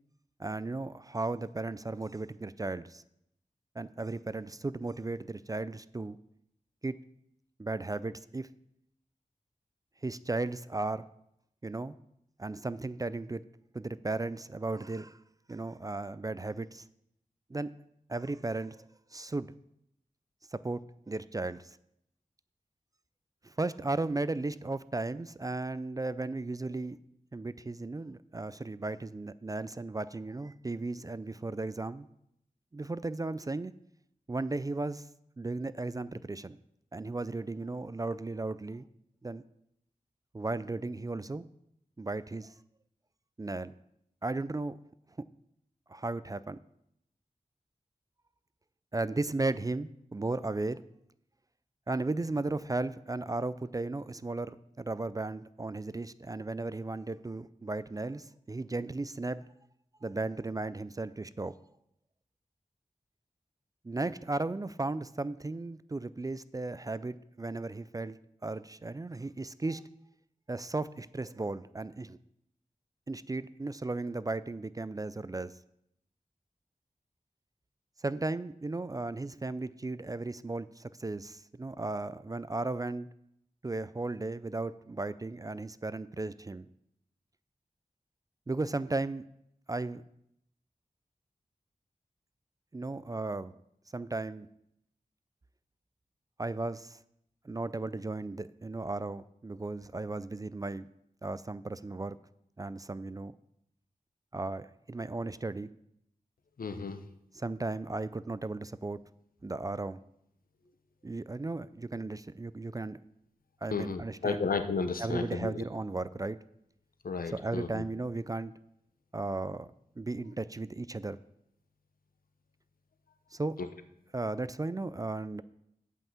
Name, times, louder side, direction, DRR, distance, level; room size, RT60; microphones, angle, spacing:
voice 1, 0.4-3.0 3.8-6.2 6.8-7.0 7.6-8.5 10.0-11.0 11.6-11.9 12.4-13.4 13.7-15.2 15.5-16.8 17.5-17.7 18.1-18.8 19.1-19.5 20.5-21.8 23.4-27.0 27.3-32.1 32.7-33.7 34.3-35.1 35.4-36.6 36.9-38.8 39.2-39.4 40.3-41.4 42.0-42.5 43.4-43.7 44.2-44.8 45.9-46.6 48.9-50.8 51.9-59.4 60.0-61.5 63.8-68.2 68.4-69.9 70.5-72.2 73.1-75.5 78.0-83.1 83.6-86.7 88.5-89.2 89.7-90.0 92.7-93.6 93.9-94.5 96.4-97.0 97.4-100.9 101.2-102.2 102.6-103.3 104.3-105.7 107.3-109.0 109.4-110.0 111.0-113.0 113.6-114.4 115.0-116.4 117.3-118.5 119.1-119.7 120.0-121.2 123.3-123.5 124.1-125.4, right 2 dB, 25° right, 16 dB, 0.3 m, -35 dB
voice 2, 106.6-107.0 113.7-115.6 117.0-117.8 123.6-123.7, left 4 dB, 75° left, 10 dB, 0.8 m, -33 dB
8.2 x 5.5 x 7.2 m, 0.77 s
wide cardioid pair, 60°, 15 cm